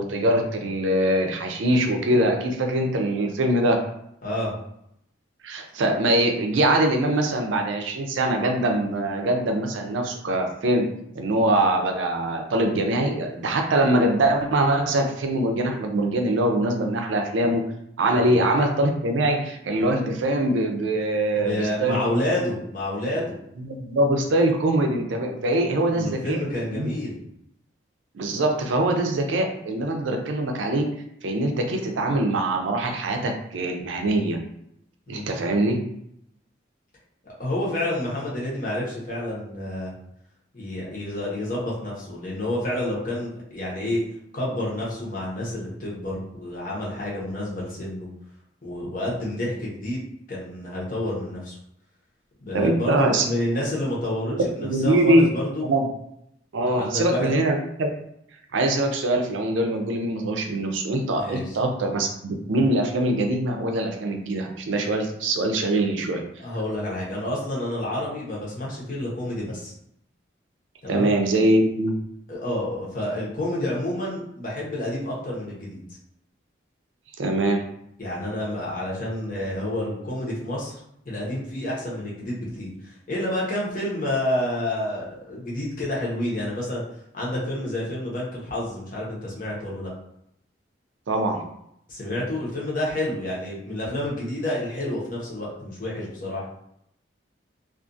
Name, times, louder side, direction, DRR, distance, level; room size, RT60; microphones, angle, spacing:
voice 1, 0.0-3.8 5.4-10.9 11.1-17.6 18.0-22.2 23.6-26.4 26.7-26.9 28.1-30.9 31.2-34.4 35.1-35.8 52.5-53.2 54.6-55.3 55.6-55.9 56.5-57.9 58.5-66.2 70.9-72.0 77.2-77.6 91.1-91.4, right 1 dB, 85° right, 3 dB, 0.4 m, -23 dB
voice 2, 4.2-4.5 18.1-18.4 21.3-23.4 25.6-27.2 35.1-35.3 37.2-39.9 40.5-44.0 44.3-48.1 48.6-50.0 50.3-51.5 52.4-55.7 56.7-57.3 61.1-61.6 66.4-69.7 70.8-71.1 72.3-75.8 78.0-80.8 81.0-86.8 87.1-89.9 91.9-96.5, left 1 dB, 45° left, -5 dB, 0.9 m, -29 dB
2.4 x 2.4 x 2.6 m, 0.75 s
head